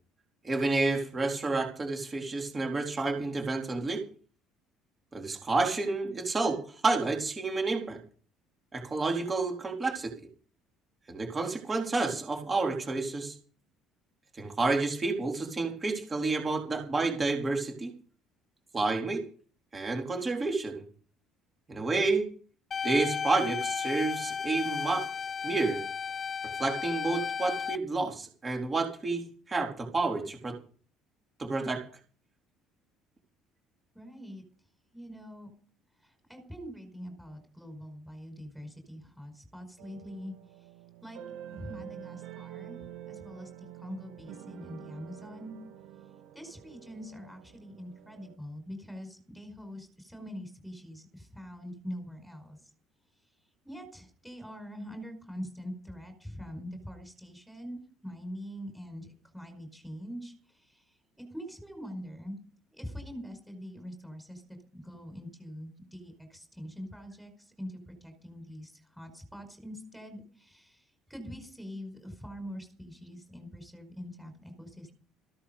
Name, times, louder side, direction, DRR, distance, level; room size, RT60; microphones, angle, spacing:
voice 1, 0.4-4.0 5.1-8.0 8.7-10.1 11.1-13.3 14.4-17.9 18.7-19.2 19.7-20.8 21.7-22.3 22.8-25.1 25.4-25.8 26.6-30.6 31.4-31.8, right 3 dB, 25° right, 2 dB, 4.0 m, -30 dB
sound 1, 22.7-27.8, left 7 dB, 35° left, 0.7 m, -34 dB
voice 2, 33.9-34.4 34.9-35.5 36.0-40.7 41.0-41.2 41.5-42.8 43.1-45.6 46.3-52.6 53.6-62.4 62.7-64.4 64.7-74.9, equal, ahead, 6 dB, 5.1 m, -44 dB
piano improvisation, 39.8-48.4, right 11 dB, 75° right, 2.6 m, -47 dB
14.5 x 13.5 x 5.3 m, 0.41 s
cardioid pair, 115°, 0 cm